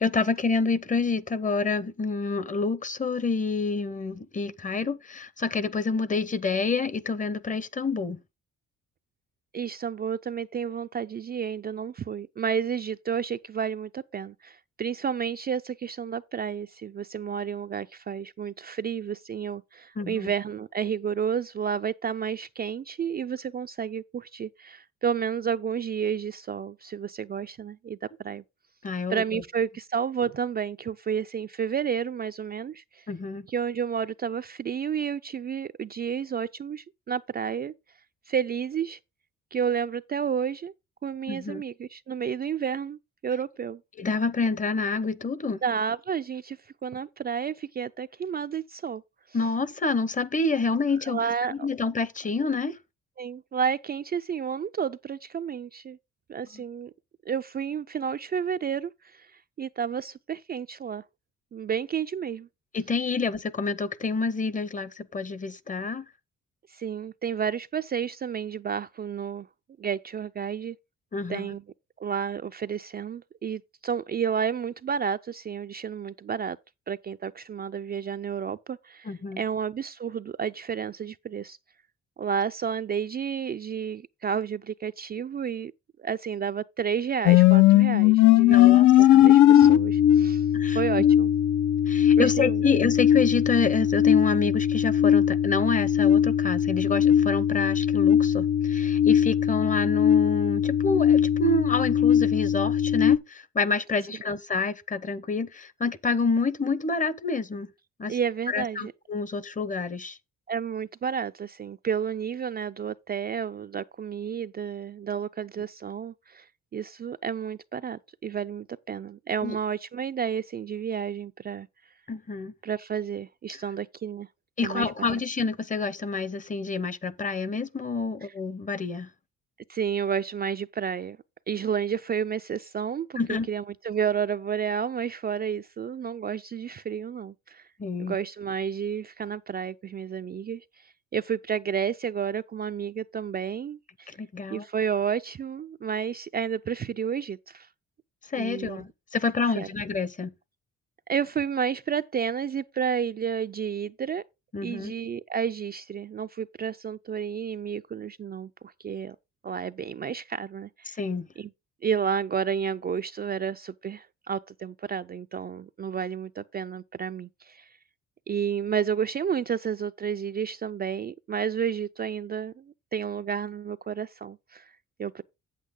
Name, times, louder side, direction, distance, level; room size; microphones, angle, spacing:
voice 1, 0.0-8.2 20.0-20.3 28.8-29.4 33.1-33.5 41.3-41.6 44.0-45.6 49.3-52.8 56.5-56.6 62.7-66.0 71.1-71.5 79.1-79.4 88.5-88.9 89.1-89.3 90.5-90.8 91.9-107.7 108.0-108.1 108.5-110.2 119.4-119.6 122.1-122.5 123.5-123.6 124.6-129.1 133.2-133.5 137.8-138.2 144.1-144.6 148.3-150.3 154.5-154.9 160.9-161.3, left 4 dB, 25° left, 0.8 m, -28 dB
voice 2, 9.5-28.4 29.1-33.1 33.5-37.7 38.3-39.0 39.5-40.7 41.0-43.8 45.6-49.0 49.3-49.4 51.0-51.7 53.2-56.0 56.3-56.9 57.3-59.3 59.6-61.0 61.5-62.5 66.7-69.5 69.8-70.8 71.3-71.6 72.0-76.6 76.9-81.6 82.2-85.7 86.0-91.3 91.9-92.6 108.1-108.9 110.5-116.5 116.7-121.7 122.6-124.3 124.6-125.2 129.7-131.2 131.5-133.2 133.5-137.6 138.0-140.6 141.1-144.1 144.5-147.7 148.4-148.8 149.6-149.7 151.1-154.2 154.6-158.5 158.8-159.2 159.4-161.0 161.4-161.5 161.8-167.7 168.3-174.7 175.0-175.2, right 7 dB, 30° right, 0.4 m, -31 dB
sound 1, 87.3-103.2, left 11 dB, 65° left, 0.6 m, -20 dB
8.3 x 8.0 x 3.7 m
cardioid pair, 90°, 30 cm